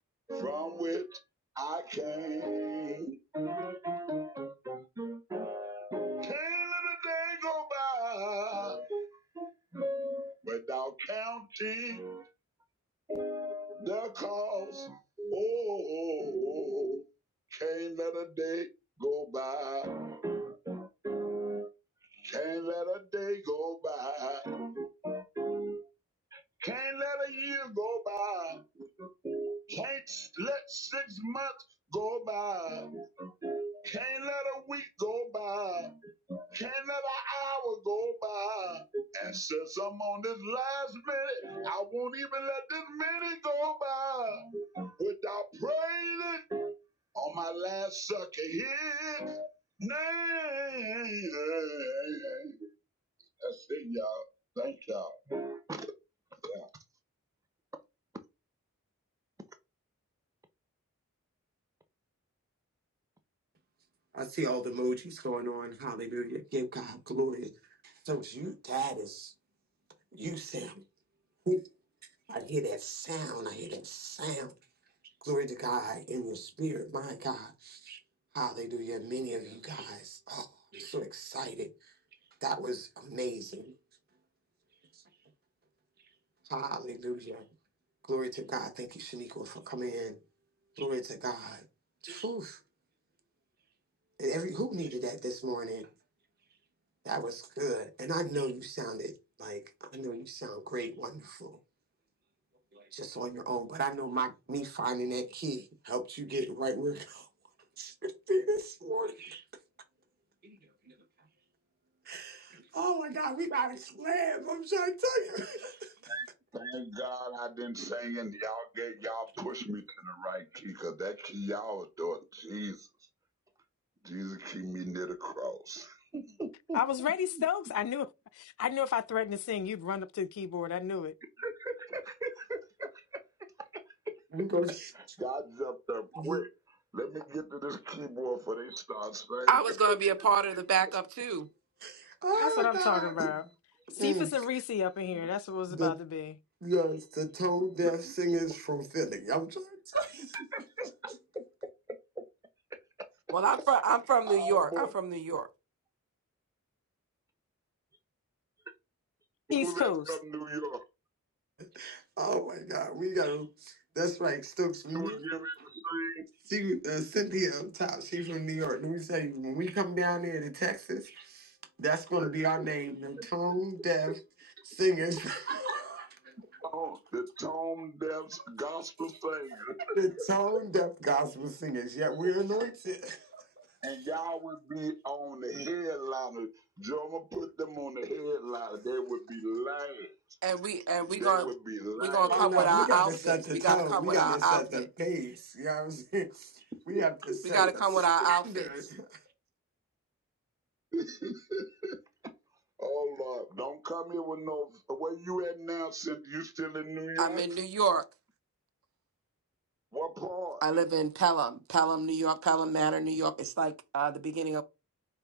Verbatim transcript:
from which I came. Can't let a day go by without counting the cost. Oh, can't let a day go by. Can't let a day go by. Can't let a year go by. Can't let six months go by. Can't let a week go by. Can't let an hour go by. And since I'm on this last minute, I won't even let this minute go by without praising on my last sucker his name. That's it, y'all. Thank y'all. Yeah. I see all the emojis going on. Hallelujah. Give God glory. So you, that is, you sound. I hear that sound. I hear that sound. Glory to God in your spirit. My God. Hallelujah. Many of you guys. Oh, I'm so excited. That was amazing. Hallelujah. Glory to God. Thank you, Shaniqua, for coming in. Glory to God. Whew. And every who needed that this morning. That was good. And I know you sounded like, I know you sound great, wonderful, just on your own. But I know my me finding that key helped you get right where you should be this morning. Oh my God, we got to slam. I'm trying to tell you. Thank God I didn't sing and y'all get y'all pushed me to the right key, because that key y'all was doing, Jesus. Jesus keep me near the cross. I was ready, Stokes. I knew I knew if I threatened to sing, you'd run up to the keyboard. I knew it. God jumped up quick. Let me get to this keyboard before they start singing. I was going to be a part of the backup too. That's what I'm talking about. Cephas and Reese up in here. That's what it was about to be. Yes, the tone deaf singers from Philly. I'm trying to tell you. Well, I'm from I'm from New York. I'm from New York. East Coast. From New York. Oh my God, we got. That's right, Stokes. When you, see, uh, Cynthia up top. She's from New York. Let me tell you, when we come down there to Texas, that's going to be our name, the Tone Deaf Singers. Oh, the Tone Deaf Gospel Singers. The Tone Deaf Gospel Singers. Yeah, we're anointed. And y'all would be on the headliner. Joe put them on the headliner. They would be lying. And we and we gonna we gonna come with our outfits. We gotta come with our outfits. We gotta set the pace. You know what I'm saying? We have to. We gotta come with our outfits. Oh Lord! Don't come here with no. Where you at now, Cynthia? You still in New York? I'm in New York. What part? I live in Pelham, Pelham, New York, Pelham Manor, New York. It's like uh, the beginning of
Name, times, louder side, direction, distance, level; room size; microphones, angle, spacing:
voice 1, 0.3-1.2 1.6-9.1 9.3-12.3 13.1-17.0 17.5-18.7 19.0-21.7 22.1-25.8 26.3-31.6 31.9-46.8 47.1-49.5 49.8-52.7 53.4-54.2 54.6-55.9 56.4-56.7 116.1-116.3 116.5-122.9 124.0-126.8 127.3-127.4 131.4-133.0 135.2-136.5 136.9-139.6 139.9-140.0 143.2-143.3 147.8-148.1 149.9-150.1 150.3-151.4 151.9-152.2 154.3-154.9 159.6-160.8 164.9-166.3 172.2-172.3 172.6-172.7 173.2-173.3 176.7-180.0 183.8-186.5 186.8-190.1 191.1-192.4 192.8-192.9 196.9-197.0 197.6-198.0 200.9-202.0 202.8-207.6 209.9-210.6, right 2 dB, 15° right, 0.5 m, -36 dB
voice 2, 64.1-67.5 67.8-69.3 70.1-70.8 71.5-71.6 72.3-74.5 75.2-78.0 78.3-80.5 80.7-81.7 82.4-83.7 86.5-87.4 88.1-90.2 90.8-91.6 92.0-92.6 94.2-95.9 97.0-99.1 99.4-101.6 102.7-107.3 107.8-109.4 110.4-110.6 112.1-116.1 134.3-134.9 136.2-136.4 141.8-143.2 144.0-144.3 145.7-145.9 146.6-150.2 161.6-165.2 166.5-171.5 171.8-174.2 174.6-176.3 179.9-183.4 192.3-197.8 198.3-199.2, right 2 dB, 45° right, 0.8 m, -33 dB
voice 3, 126.7-128.1 128.4-131.1 142.4-143.4 144.0-146.3 159.5-160.0, left 9 dB, 75° left, 0.3 m, -31 dB
voice 4, 139.5-141.5 153.3-155.5 190.4-191.5 192.0-193.4 193.6-194.8 197.5-198.7 207.2-208.0 210.6-214.6, right 6 dB, 75° right, 0.4 m, -27 dB
4.5 x 3.3 x 3.4 m
head